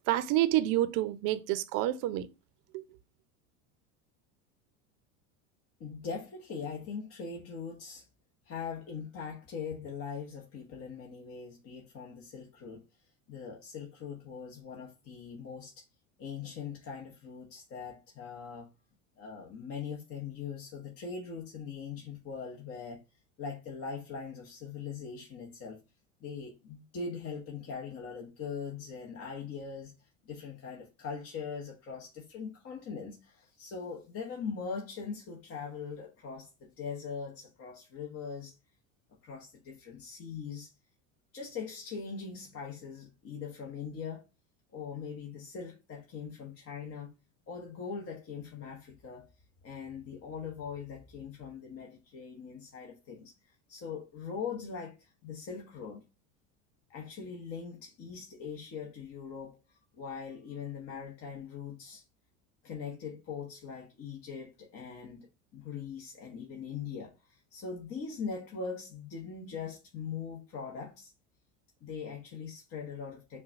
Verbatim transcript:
fascinated you to make this call for me? Definitely, I think trade routes have impacted the lives of people in many ways, be it from the Silk Route. The Silk Route was one of the most ancient kind of routes that uh, uh, many of them use. So, the trade routes in the ancient world were like the lifelines of civilization itself. They did help in carrying a lot of goods and ideas, different kind of cultures across different continents. So there were merchants who traveled across the deserts, across rivers, across the different seas, just exchanging spices either from India or maybe the silk that came from China or the gold that came from Africa and the olive oil that came from the Mediterranean side of things. So roads like the Silk Road actually linked East Asia to Europe, while even the maritime routes connected ports like Egypt and Greece and even India. So these networks didn't just move products, they actually spread a lot of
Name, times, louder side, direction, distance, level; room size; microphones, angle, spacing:
voice 1, 0.1-2.3 2.7-2.8, right 14 dB, 50° right, 0.6 m, -28 dB
voice 2, 5.8-8.0 8.4-12.8 13.3-15.8 16.2-18.7 19.2-23.0 23.4-25.8 26.2-38.5 39.2-40.7 41.3-44.2 44.7-47.1 47.5-49.3 49.6-56.0 56.9-62.0 62.6-65.3 65.5-71.1 71.8-73.4, left 6 dB, 35° left, 0.9 m, -41 dB
5.5 x 2.2 x 2.5 m
supercardioid pair, 100°, 41 cm